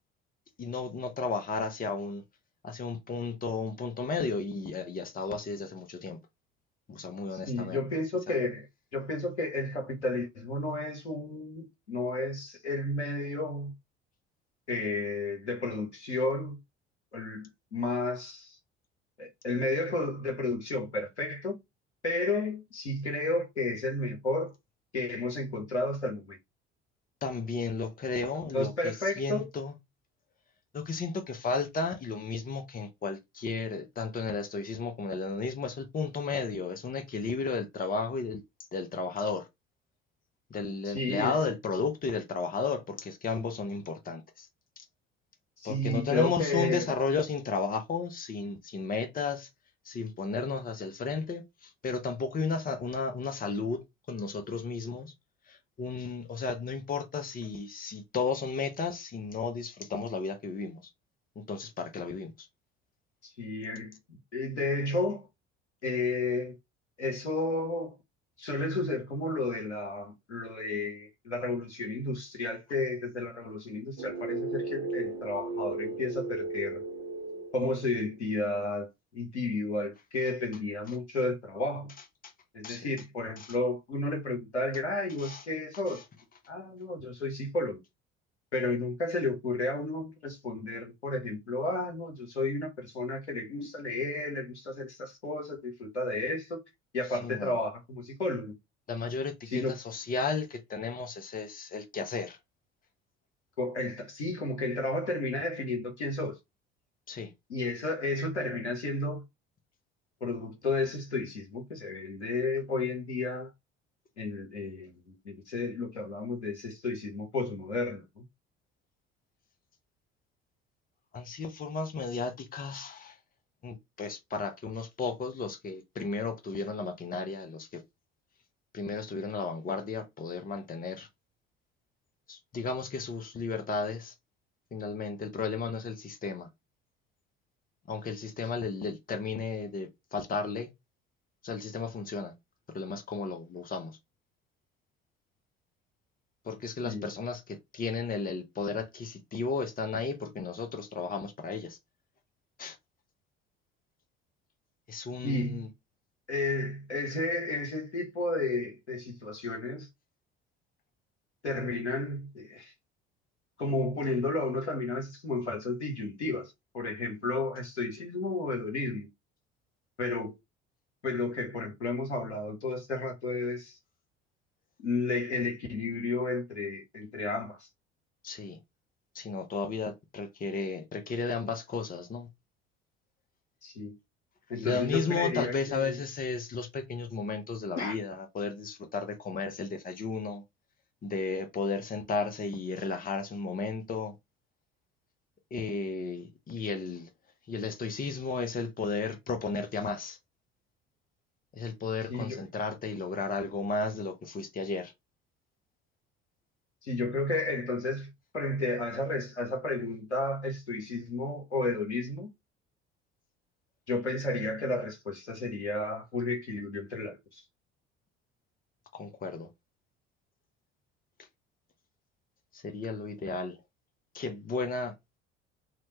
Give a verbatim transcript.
y no, no trabajar hacia un, hacia un punto, un punto medio y, y ha estado así desde hace mucho tiempo. O sea, muy Y yo honestamente. O pienso sea, que, yo pienso que el capitalismo no es un, no es el medio eh, de producción el más, el medio de, produ- de producción perfecto, pero sí creo que es el mejor que hemos encontrado hasta el momento. también lo creo, No es lo que perfecto, siento, lo que siento que falta, y lo mismo que en cualquier, tanto en el estoicismo como en el hedonismo, es el punto medio, es un equilibrio del trabajo y del, del trabajador, del empleado, sí, del producto y del trabajador, porque es que ambos son importantes. Porque no sí, creo tenemos un que desarrollo sin trabajo, sin, sin metas, sin ponernos hacia el frente, pero tampoco hay una, sa- una, una salud con nosotros mismos. Un, o sea, no importa si, si todos son metas, si no disfrutamos la vida que vivimos. Entonces, ¿para qué la vivimos? sí, eh, de hecho, eh, eso suele suceder como lo de la, lo de la revolución industrial, que desde la revolución industrial parece ser que el, el trabajador empieza a perder como su identidad individual que dependía mucho del trabajo. Es Sí, decir, por ejemplo, uno le pregunta a alguien, ay, ¿vos qué sos? Ah, no, yo soy psicólogo, pero nunca se le ocurre a uno responder, por ejemplo, ah, no, yo soy una persona que le gusta leer, le gusta hacer estas cosas, disfruta de esto y sí, aparte no. trabaja como psicólogo, La mayor etiqueta sino social que tenemos es, es el quehacer. co- el ta- sí, como que el trabajo termina definiendo quién sos Sí, y eso, eso termina siendo producto de ese estoicismo que se vende hoy en día en, el- en- en ese- lo que hablábamos de ese estoicismo posmoderno, ¿no? han sido formas mediáticas, mm, pues para que unos pocos, los que primero obtuvieron la maquinaria, los que primero estuvieron a la vanguardia, poder mantener, digamos que sus libertades, finalmente. El problema no es el sistema, aunque el sistema le, le termine de faltarle, o sea, el sistema funciona, el problema es cómo lo, lo usamos, porque es que las Y personas que tienen el, el poder adquisitivo están ahí porque nosotros trabajamos para ellas. Es Y un... eh, ese, ese tipo de, de situaciones terminan eh, como poniéndolo a uno también a veces como en falsas disyuntivas. Por ejemplo, estoicismo o hedonismo. Pero pues lo que por ejemplo hemos hablado todo este rato es le- el equilibrio entre, entre ambas. Sí, sino toda vida requiere, requiere de ambas cosas, ¿no? Sí. El Entonces yo hedonismo tal creería vez a que veces es los pequeños momentos de la vida, poder disfrutar de comerse el desayuno, de poder sentarse y relajarse un momento. eh, y el, y el estoicismo es el poder proponerte a más, es el poder sí, yo, concentrarte y lograr algo más de lo que fuiste ayer. sí, yo creo que entonces frente a esa, res- a esa pregunta, estoicismo o hedonismo, yo pensaría que la respuesta sería un equilibrio entre las dos. Concuerdo, sería lo ideal. Qué buena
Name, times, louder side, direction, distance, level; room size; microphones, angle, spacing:
voice 1, 0.6-2.2 2.6-6.2 6.9-7.8 8.3-8.4 27.2-29.7 30.7-38.4 38.7-39.5 40.5-44.5 44.8-44.9 45.6-49.5 49.9-55.1 55.5-60.8 61.4-62.5 82.2-82.3 82.6-82.9 83.4-83.5 85.2-85.4 85.9-86.0 97.2-97.6 98.9-102.4 107.1-107.3 121.1-123.2 123.6-127.8 128.7-131.1 132.3-134.1 134.7-136.5 137.9-140.7 141.4-142.3 142.7-144.0 146.4-151.8 152.6-152.8 154.9-155.7 178.2-178.6 179.1-182.3 184.6-190.4 191.0-194.1 195.5-197.1 197.5-200.2 201.5-204.9 218.9-219.5 222.5-223.6 224.1-224.9, left 4 dB, 25° left, 0.7 m, -34 dB
voice 2, 7.3-8.7 8.9-13.7 14.7-16.6 17.1-18.6 19.2-21.6 22.0-24.5 24.9-26.4 28.5-29.4 40.8-41.4 45.6-46.9 63.2-65.2 65.8-66.6 67.0-68.0 68.4-76.8 77.5-81.9 82.5-86.0 86.5-87.8 88.5-96.6 96.9-98.5 99.5-99.7 103.6-106.4 107.5-109.2 110.2-113.5 114.2-118.2 146.8-147.1 155.2-155.7 156.3-159.9 161.4-162.7 163.6-169.1 170.0-170.3 171.0-173.8 174.8-177.7 183.6-184.0 184.5-186.0 187.8-188.0 202.1-202.4 206.8-212.3 213.9-217.4, left 2 dB, 85° left, 0.7 m, -32 dB
sound 1, 74.0-78.2, right 3 dB, 65° right, 0.7 m, -36 dB
2.9 x 2.1 x 2.8 m
figure-of-eight pair, 55°, 33 cm